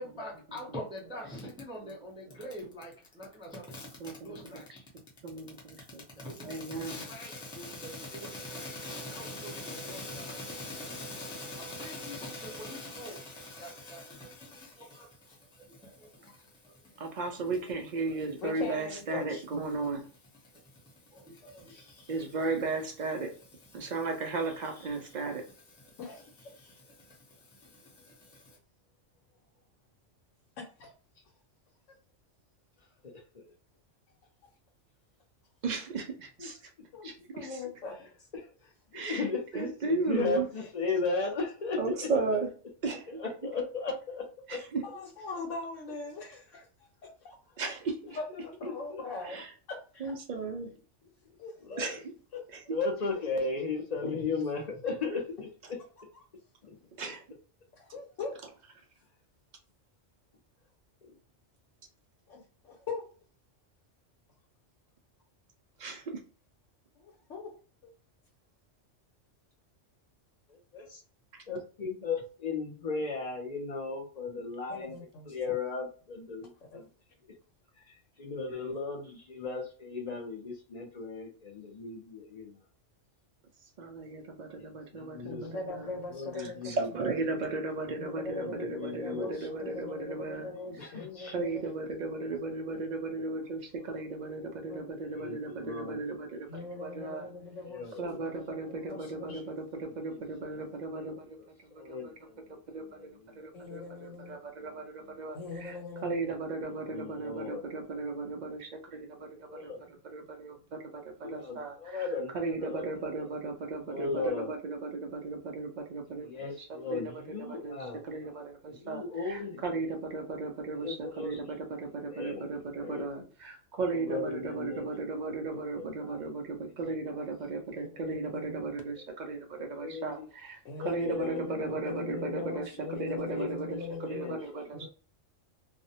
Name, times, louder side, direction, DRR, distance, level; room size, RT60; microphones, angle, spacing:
voice 1, 0.0-3.9 4.2-4.8 6.2-17.6 17.9-18.2 21.1-22.4 23.1-23.3 23.6-24.2 25.0-27.2 27.5-28.6, left 1 dB, 5° right, -3 dB, 0.5 m, -44 dB
voice 2, 4.0-4.6 5.2-7.0 17.0-20.1 22.1-23.3 23.7-25.4 35.6-36.6 37.0-37.6 38.9-39.3 39.5-40.4 41.8-42.5 42.8-43.1 44.5-44.8 47.6-48.0 49.2-49.5 50.0-50.7 51.8-52.0 52.5-52.6 57.0-57.2 65.8-66.2 71.3-71.4 83.8-86.0 86.4-90.5 91.3-96.5 96.8-97.3 98.0-101.4 101.7-102.1 102.7-103.1 103.3-105.7 106.0-109.7 110.1-112.0 112.3-117.0 117.5-117.8 118.0-134.6, right 3 dB, 65° right, 4 dB, 0.4 m, -36 dB
voice 3, 18.4-19.4 21.7-22.1 26.0-26.8 30.6-30.9 36.9-37.1 37.3-38.3 40.6-40.7 44.8-46.9 47.2-47.4 48.1-49.4 49.9-50.1 51.4-51.8 52.3-52.4 57.8-58.3 62.3-63.0 67.0-67.5 74.7-75.4 76.6-76.8 77.9-78.0 78.5-78.6 85.3-86.6 88.0-91.7 94.7-94.8 96.5-99.4 103.5-104.4 105.3-106.1 121.3-121.4 127.8-128.7 130.6-134.3 134.8-134.9, left 4 dB, 90° left, -1 dB, 1.0 m, -41 dB
voice 4, 33.0-33.5 36.4-36.5 37.4-37.5 38.3-38.5 38.9-41.9 43.1-44.3 48.3-49.0 51.6-52.0 52.7-55.5 56.6-56.8 61.1-61.2 70.5-71.0 71.5-75.0 75.3-76.8 78.2-82.6 84.5-85.5 86.1-86.9 88.3-89.3 90.1-91.3 92.2-92.3 93.8-94.0 95.0-96.0 97.6-98.1 98.9-99.2 99.7-100.2 100.7-101.1 101.7-103.4 103.9-104.1 104.6-104.9 106.7-107.8 109.2-109.8 111.2-112.9 113.9-114.5 116.2-118.3 118.7-119.6 120.8-121.5 122.1-122.5 122.7-123.1 123.9-124.9 125.8-126.6 127.5-127.7 129.6-130.3 130.8-131.6 131.9-132.5 133.3-133.5 134.0-134.7, left 4 dB, 50° left, 2 dB, 0.5 m, -36 dB
2.4 x 2.0 x 2.7 m, 0.38 s
omnidirectional pair, 1.2 m